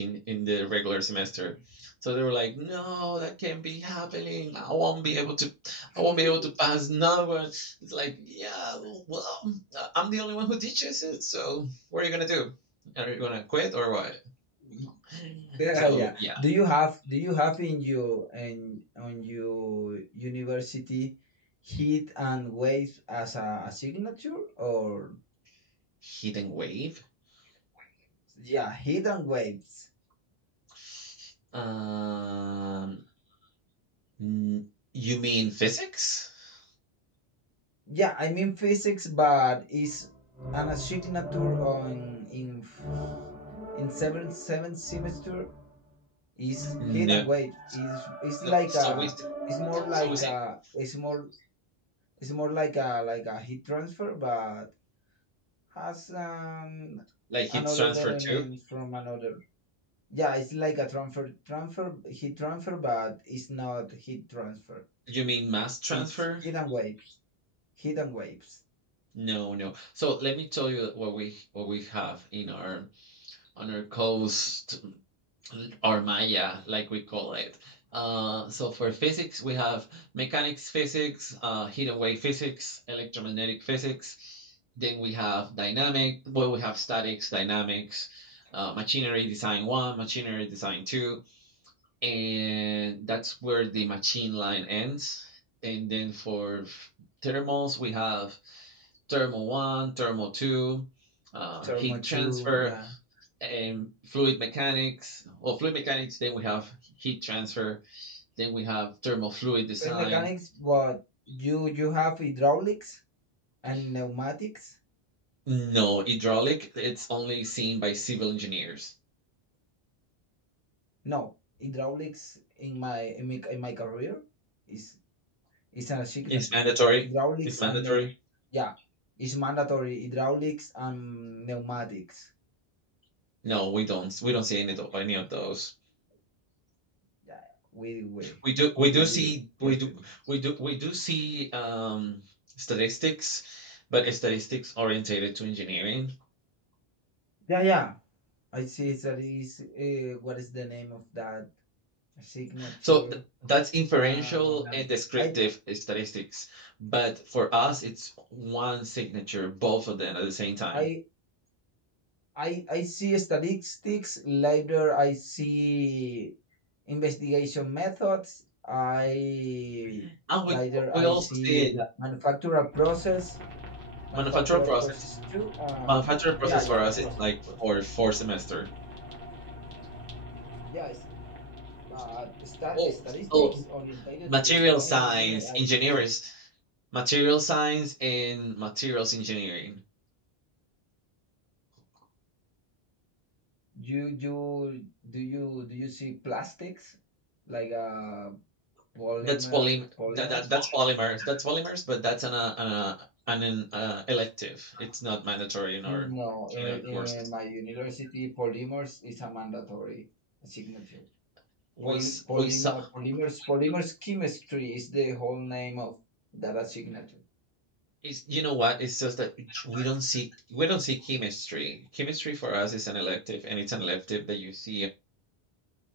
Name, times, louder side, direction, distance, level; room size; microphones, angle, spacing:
voice 1, 0.0-12.5 13.0-14.2 15.1-16.3 26.0-27.0 30.7-33.0 34.2-34.6 34.9-36.6 46.8-47.2 48.8-49.1 49.9-50.3 57.3-58.4 65.1-66.4 69.1-73.3 73.6-74.9 75.5-91.2 92.0-96.9 97.2-98.8 99.1-100.8 101.3-103.0 103.4-110.3 113.7-113.8 115.5-118.9 126.3-127.1 127.5-128.1 133.4-135.7 138.2-142.2 142.6-146.1 152.6-160.8 169.9-171.8 174.1-174.9 175.8-177.3 177.6-178.7 182.7-183.0 183.3-183.6 183.9-186.5 186.9-189.8 199.2-199.9 200.2-202.9 203.3-206.1 206.6-207.1 211.8-212.7 218.0-224.9, right 2 dB, 45° right, 0.5 m, -29 dB
voice 2, 5.9-6.5 14.6-14.9 15.6-21.1 21.6-25.1 28.4-29.9 32.8-32.9 37.9-40.1 40.5-43.1 43.7-45.5 46.4-49.1 49.5-51.3 52.2-54.7 55.8-57.0 57.5-59.4 60.1-64.8 65.9-66.0 66.4-67.1 67.8-68.6 101.6-102.9 109.8-111.0 111.3-113.0 113.6-114.7 121.0-121.3 121.6-124.2 124.7-124.9 125.7-126.4 127.1-128.0 128.5-128.7 129.2-132.3 137.3-137.4 137.7-138.4 138.8-139.3 139.6-139.7 147.5-147.9 148.5-151.5 152.2-153.1 154.0-154.8 155.2-155.3 160.7-161.0 162.4-166.3 166.9-168.4 168.7-170.0 170.5-171.7 172.0-173.4 174.1-174.9 175.3-176.1 176.4-177.1 180.7-181.0 181.9-185.9 193.8-196.9 197.5-198.4 198.9-199.7 200.0-200.7 204.7-204.9 205.8-210.0 210.4-211.0 211.8-215.9 216.3-217.1 219.7-219.8, equal, 30° left, 0.6 m, -31 dB
sound 1, 39.8-45.8 46.5-50.2, equal, 10° right, 0.6 m, -38 dB
sound 2, 172.7-184.6, left 1 dB, 60° right, 0.9 m, -42 dB
2.2 x 2.1 x 2.6 m
omnidirectional pair, 1.0 m